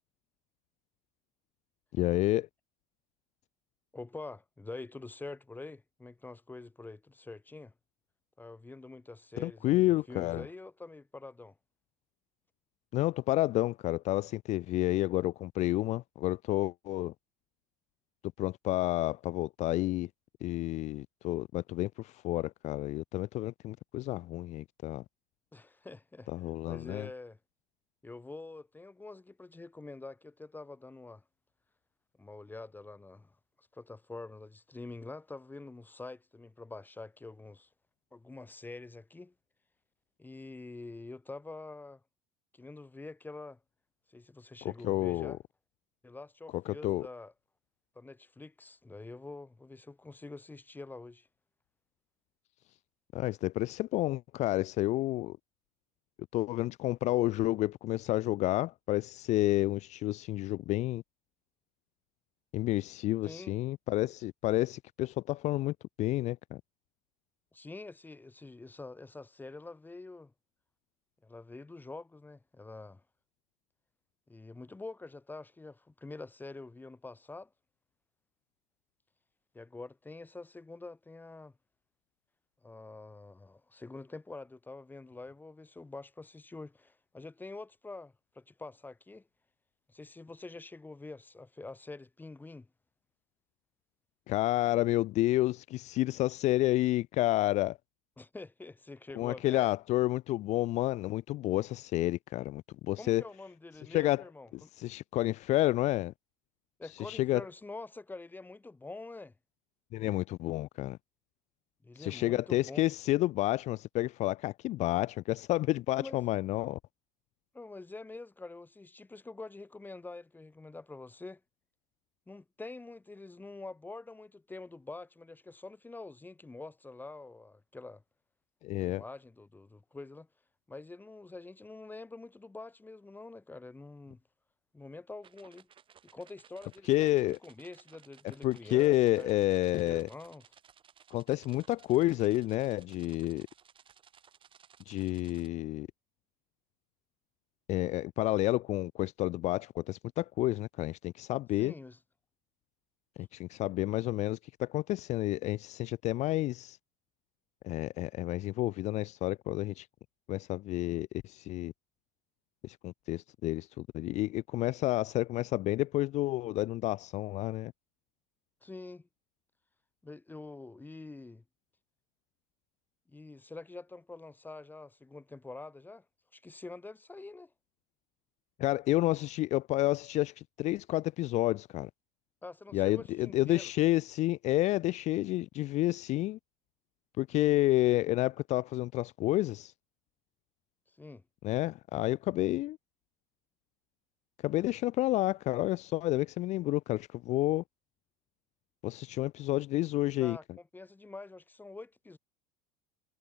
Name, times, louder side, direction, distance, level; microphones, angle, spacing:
voice 1, 1.9-2.5 9.4-10.4 12.9-17.1 18.4-20.1 20.4-25.0 26.3-27.1 44.6-45.4 46.5-47.1 53.1-55.4 56.3-61.0 62.5-66.6 94.3-97.8 99.1-103.2 103.9-104.2 104.5-106.1 107.1-107.4 109.9-111.0 112.0-116.8 128.6-129.0 136.9-137.4 138.4-140.1 141.1-143.5 144.9-145.9 147.7-151.7 153.2-156.8 157.6-159.9 160.3-161.7 162.6-167.7 178.6-181.9 182.7-186.4 187.2-189.7 191.4-192.8 194.4-197.6 198.8-200.4, left 16 dB, 50° left, 0.9 m, -30 dB
voice 2, 3.9-7.7 8.4-11.6 25.5-27.4 28.0-31.2 32.2-37.7 38.1-39.3 40.2-42.0 42.5-43.6 44.1-45.4 46.0-47.3 47.9-51.3 63.2-63.6 67.5-70.3 71.2-73.0 74.3-77.5 79.5-81.6 82.6-89.3 89.9-92.7 98.2-99.7 103.0-104.7 106.8-109.3 111.8-112.9 116.0-116.2 117.5-121.4 122.3-128.0 128.8-130.3 130.7-134.2 134.7-135.7 136.1-139.3 139.8-140.5 151.6-152.0 168.6-169.1 170.0-171.4 173.1-176.1 176.3-177.5 182.4-183.7 190.9-191.2 200.2-200.4 200.7-202.2, left 3 dB, 10° left, 2.5 m, -46 dB
sound 1, 135.2-145.5, right 8 dB, 35° right, 8.0 m, -60 dB
hypercardioid pair, 85°, 15 cm